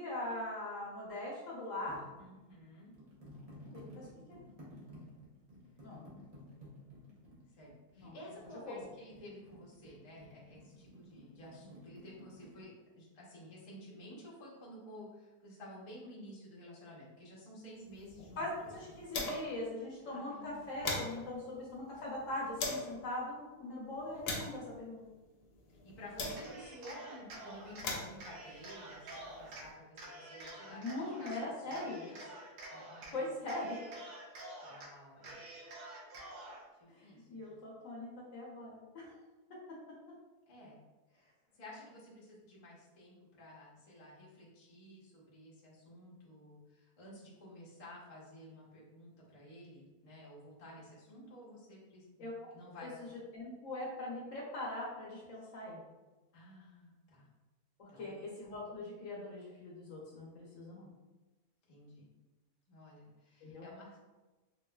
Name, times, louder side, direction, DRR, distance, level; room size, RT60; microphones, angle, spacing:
voice 1, 0.0-2.0 3.7-4.4 5.8-6.3 7.9-8.1 8.6-8.8 18.4-25.0 30.7-32.1 33.1-33.8 36.9-39.2 39.7-39.8 52.2-52.3 53.3-55.8 57.8-60.9 63.4-63.7, left 1 dB, 60° left, -4 dB, 1.0 m, -41 dB
sound 1, 1.9-12.7, equal, 40° right, 0.5 m, -55 dB
voice 2, 2.2-2.9 7.6-19.0 20.0-21.3 25.7-31.3 31.6-32.3 32.7-33.2 34.6-35.5 36.8-37.5 40.5-40.8 41.6-53.2 55.4-55.5 56.3-57.3 57.9-58.3 61.7-62.1 62.7-64.0, left 1 dB, 35° left, -6 dB, 0.6 m, -53 dB
sound 2, 17.8-19.7 20.0-20.1 20.4-22.9 23.6-26.8 27.5-29.7, left 2 dB, 85° left, 1.2 m, -42 dB
Cheering, 26.3-27.9 28.2-29.6 30.0-31.4 31.7-33.1 33.4-34.9 35.2-36.6, right 1 dB, 65° right, 1.0 m, -49 dB
3.8 x 2.5 x 2.2 m, 1.2 s
omnidirectional pair, 1.6 m